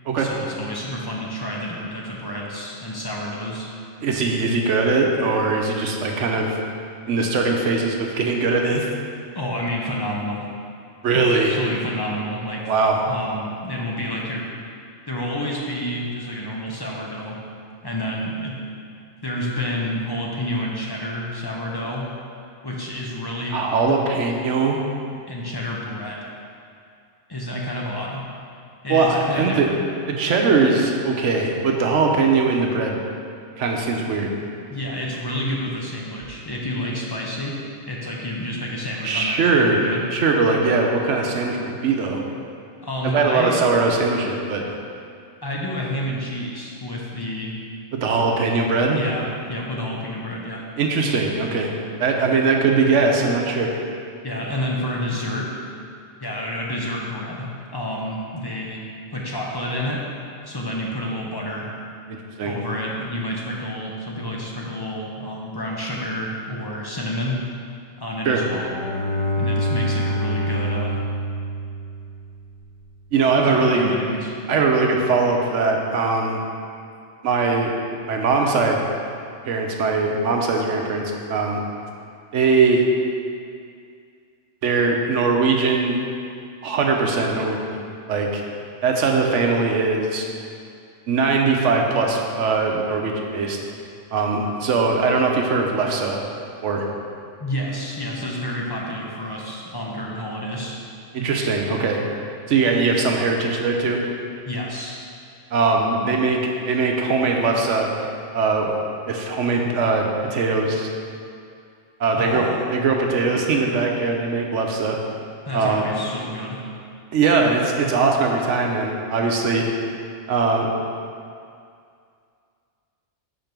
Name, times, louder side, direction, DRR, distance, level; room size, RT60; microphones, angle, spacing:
voice 1, 0.2-3.7 9.3-10.4 11.1-12.7 13.1-14.4 15.1-17.4 17.8-18.6 19.2-22.1 22.6-24.0 25.3-26.3 27.3-28.2 28.8-29.7 34.7-37.6 37.8-40.0 42.8-43.7 45.4-47.5 48.0-48.4 48.9-50.6 54.2-55.5 56.2-58.8 59.1-60.0 60.4-61.7 62.4-67.4 68.0-68.7 69.4-71.0 73.4-74.3 97.4-100.8 104.5-105.1 112.2-112.6 115.5-116.6, left 1 dB, 30° left, -3 dB, 0.5 m, -29 dB
voice 2, 4.0-6.6 7.1-8.9 11.0-11.5 12.7-13.0 23.5-24.8 28.9-29.7 30.1-33.0 33.6-34.3 39.0-39.8 40.1-42.2 43.0-44.6 47.9-49.0 50.8-51.7 52.0-53.7 62.4-62.5 68.2-68.4 73.1-73.9 74.5-76.4 77.2-77.7 78.1-78.9 79.4-81.6 82.3-82.8 84.6-86.0 86.6-87.8 88.1-88.4 88.8-90.3 91.1-93.6 94.1-96.2 96.6-96.9 101.1-102.0 102.5-104.0 105.5-107.9 108.3-108.7 109.1-110.9 112.0-115.0 115.5-115.9 117.1-119.7 120.3-120.7, right 4 dB, 70° right, 1 dB, 1.0 m, -20 dB
Bowed string instrument, 68.3-72.3, equal, 85° left, 1.4 m, -26 dB
5.2 x 4.0 x 5.9 m, 2.4 s
omnidirectional pair, 1.3 m